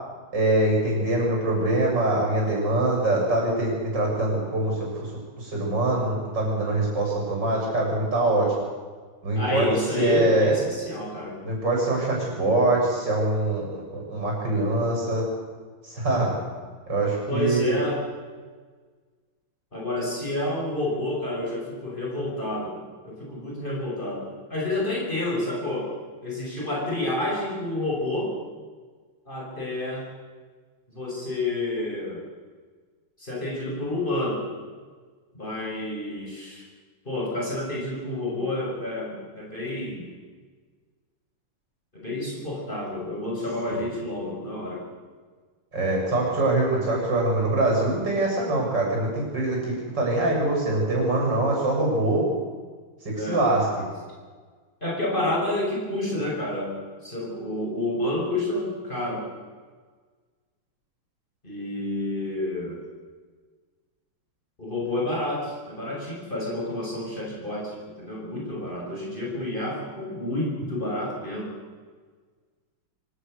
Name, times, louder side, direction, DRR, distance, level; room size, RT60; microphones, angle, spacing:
voice 1, 0.3-5.1 5.4-8.6 9.2-9.7 10.0-10.6 11.4-15.3 15.8-16.3 16.9-17.8 43.7-43.8 45.7-52.3 53.0-53.7, right 2 dB, 60° right, -1 dB, 8.1 m, -24 dB
voice 2, 9.4-11.4 17.3-18.0 19.7-22.8 23.0-25.9 26.2-28.4 29.3-30.1 30.9-32.2 33.2-34.4 35.3-36.6 37.0-40.1 41.9-44.8 53.1-53.5 54.8-56.7 57.0-59.3 61.4-62.8 64.6-71.5, left 1 dB, 25° left, -3 dB, 6.1 m, -29 dB
25.0 x 18.5 x 6.6 m, 1.5 s
omnidirectional pair, 2.2 m